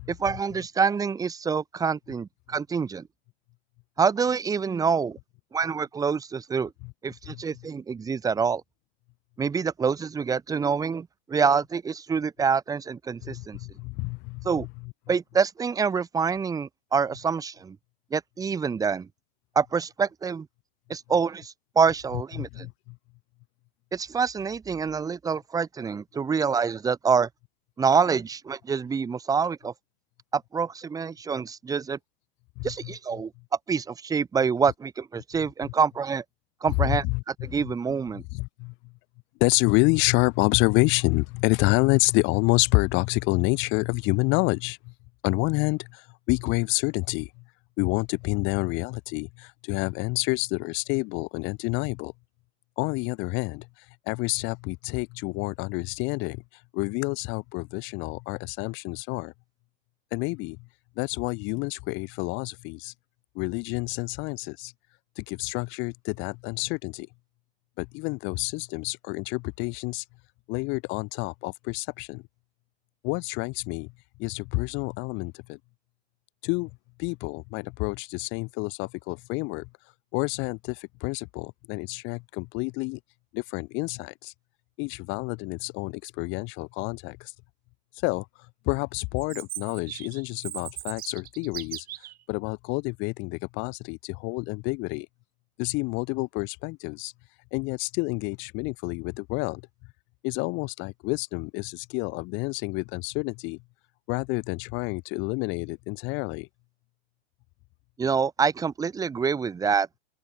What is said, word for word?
If our understanding is so contin- contingent, how do we even know when we're close to truth, if such a thing exists at all? Maybe the closest we get to knowing reality is through the patterns and consistency. So, by testing and refining our assumption, yet even then, our perspective is always partial limited. It's fascinating and a little frightening to realize that our knowledge might just be mosaic of approximations, just a just you know a piece of shape by what we can perceive and comprehend comprehend at a given moment. That's a really sharp observation, and it highlights the almost paradoxical nature of human knowledge. On one hand, we crave certainty. We want to pin down reality, to have answers that are stable and undeniable. On the other hand, every step we take toward understanding reveals how provisional our assumptions are. And maybe that's why humans create philosophies, religions, and sciences to give structure to that uncertainty. But even those systems are interpretations layered on top of perception. What strikes me is the personal element of it. Two people might approach the same philosophical framework or scientific principle and extract completely different insights, each valid in its own experiential context. So, perhaps part of knowledge isn't just about facts or theories, but about cultivating the capacity to hold ambiguity, to see multiple perspectives, and yet still engage meaningfully with the world. It's almost like wisdom is a skill of dancing with uncertainty rather than trying to eliminate it entirely. You know, I completely agree with that.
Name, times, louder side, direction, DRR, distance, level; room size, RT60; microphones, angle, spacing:
voice 1, 0.1-3.0 4.0-5.2 5.5-6.7 7.0-8.6 9.4-13.6 14.5-14.7 15.1-17.8 18.1-19.1 19.6-20.5 20.9-22.7 23.9-27.3 27.8-29.7 30.3-32.0 32.6-33.3 33.7-36.2 36.6-37.0 37.4-38.2 108.0-109.9, right 6 dB, 10° right, 1.8 m, -26 dB
voice 2, 13.2-14.5 14.8-14.9 22.4-23.0 32.6-32.9 36.8-37.7 38.3-38.7 39.4-44.9 45.2-47.3 47.8-52.1 52.8-53.7 54.1-56.4 56.7-59.3 60.1-60.6 61.0-62.9 63.4-64.7 65.2-67.1 67.8-70.0 70.5-72.2 73.0-73.9 74.2-75.6 76.4-76.7 77.0-79.7 80.1-83.0 83.3-84.3 84.8-87.3 88.0-88.3 88.7-91.9 92.3-95.1 95.6-97.1 97.5-99.6 100.2-103.6 104.1-106.5, left 27 dB, 35° left, 2.2 m, -28 dB
Chirp tweet, 89.2-92.2, right 15 dB, 30° right, 3.8 m, -38 dB
open air
supercardioid pair, 155°, 32 cm